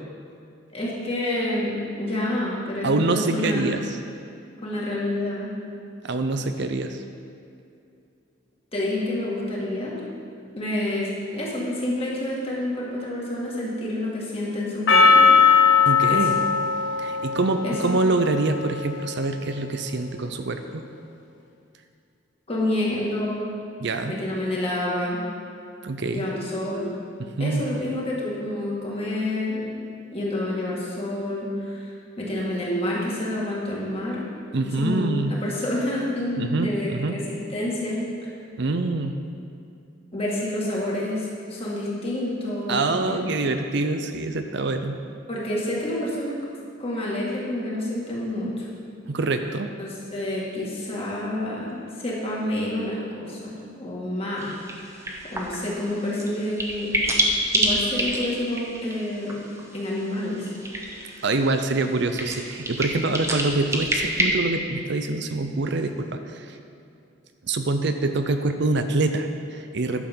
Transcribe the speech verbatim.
Es que ya, Aún no sé qué pero harías. con la realidad. Aún no sé qué harías. Te dije que me gustaría. Me, eso, el simple hecho de estar en el cuerpo de otra persona, sentir lo que siente en su cuerpo. Ok. Eso, ¿Y cómo, eso. cómo lograrías, por ejemplo, saber qué es lo que siente con su cuerpo? Comiendo, Ya, metiéndome en el agua, ok. llevando sol. Ujú. Eso es lo mismo que tú, como comer, yendo a llevar sol, metiéndome en el mar, que se aguanto el mar. Así como una Ujú, persona ujú, de ujú. resistencia. Mm. Ver si los sabores son distintos. Ah, qué divertido, sí, ese está bueno. Porque sé que las personas con alergia como que no sienten mucho. Correcto. Entonces, quizá sepa menos las cosas o más. O no sé cómo percibir. Igual sería curioso como que en animales. Ah, igual sería curioso, sí. Y por ejemplo, ahora con lo que tú, exactamente con lo que me estás diciendo, se me ocurre, disculpa. Suponte te toca el cuerpo de un atleta y de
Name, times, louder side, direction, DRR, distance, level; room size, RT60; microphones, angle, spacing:
voice 1, 0.7-3.7 4.6-5.5 8.7-10.0 10.5-15.3 16.1-16.4 17.6-18.0 22.5-23.5 24.1-25.2 26.1-26.9 27.4-29.7 30.1-31.9 32.2-34.2 34.6-38.0 40.1-43.2 45.3-46.4 46.8-48.7 49.8-54.5 54.8-55.0 55.3-56.9 57.5-59.4 59.7-60.5 61.0-61.2, left 1 dB, 30° left, -5 dB, 2.4 m, -28 dB
voice 2, 2.8-4.0 6.0-7.0 15.9-16.4 17.0-20.8 23.8-24.2 25.8-26.3 27.2-27.7 34.5-35.3 36.4-37.2 38.6-39.2 42.7-45.0 49.1-49.7 61.2-66.5 67.5-70.0, right 3 dB, 65° right, 7 dB, 0.6 m, -25 dB
Percussion, 14.9-19.4, left 5 dB, 65° left, 0.9 m, -19 dB
sound 1, 54.4-64.2, right 1 dB, 15° right, 1.1 m, -29 dB
11.0 x 7.0 x 5.5 m, 2.6 s
head